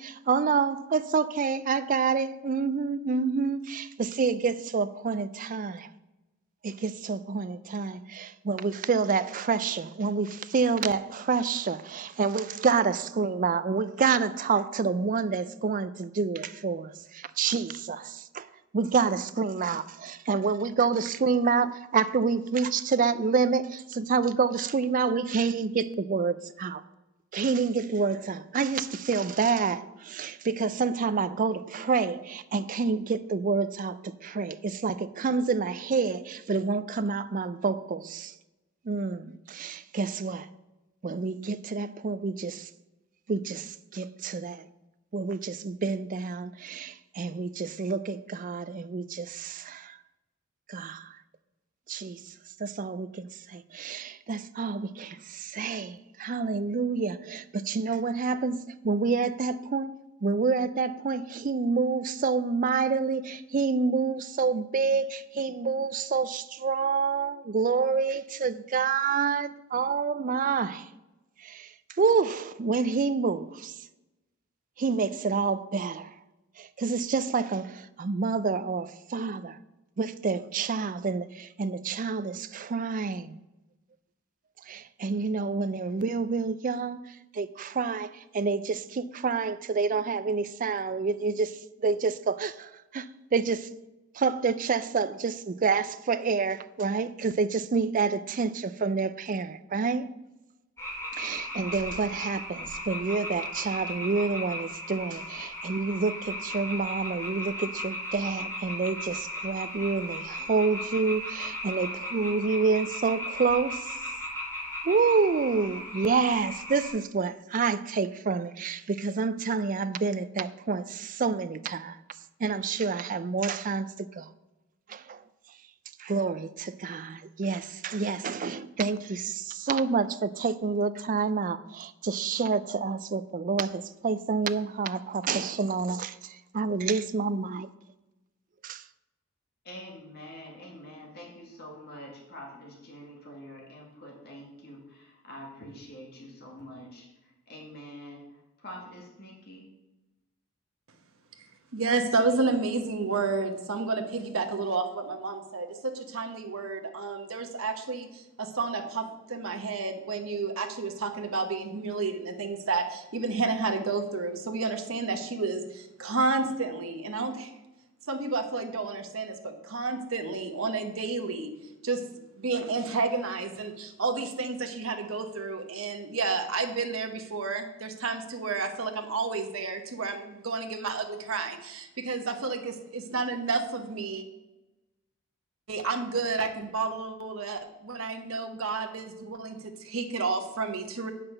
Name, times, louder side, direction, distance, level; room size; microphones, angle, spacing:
voice 1, 0.0-5.9 6.6-18.5 18.7-26.8 27.3-38.3 38.9-40.5 41.0-42.7 43.3-44.7 45.1-50.0 50.7-51.2 51.9-52.3 52.6-70.9 71.4-73.8 74.8-76.1 76.6-79.6 80.0-83.4 84.7-87.0 87.3-93.7 94.1-100.1 101.1-113.9 114.8-122.0 122.4-124.3 124.9-125.2 126.0-137.7 138.6-138.8, right 5 dB, 40° right, 0.4 m, -28 dB
sound 1, 100.8-116.9, left 1 dB, 15° left, 3.3 m, -36 dB
voice 2, 139.7-147.0 147.5-148.2 148.6-149.7, equal, 50° left, 2.0 m, -45 dB
voice 3, 151.7-167.5 168.1-171.5 171.8-172.0 172.4-184.2 185.7-191.1, right 4 dB, 75° right, 1.0 m, -30 dB
8.0 x 5.8 x 6.5 m
head